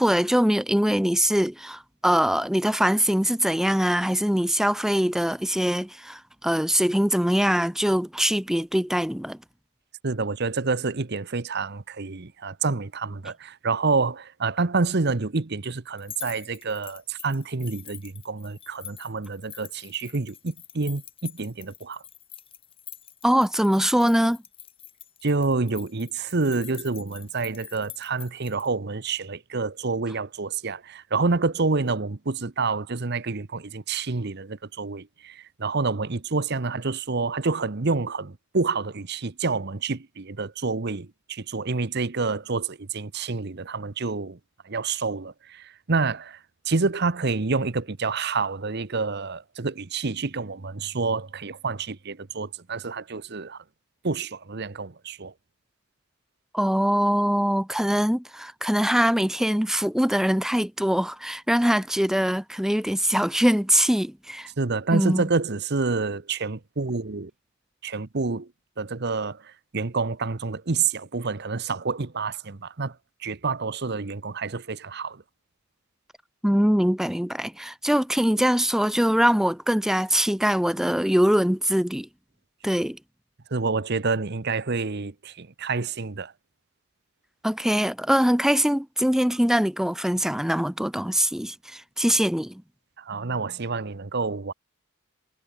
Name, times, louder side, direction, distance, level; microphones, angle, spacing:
voice 1, 0.0-9.4 23.2-24.4 56.5-64.5 64.9-65.3 76.4-82.1 82.6-83.0 87.4-92.6, equal, ahead, 0.6 m, -23 dB
voice 2, 10.0-22.0 25.2-44.4 44.6-46.4 46.6-53.6 54.0-55.3 64.6-67.3 67.8-68.5 68.8-75.2 83.5-86.3 93.0-94.5, right 4 dB, 50° right, 0.9 m, -28 dB
sound 1, 16.0-28.7, left 10 dB, 25° left, 2.2 m, -45 dB
head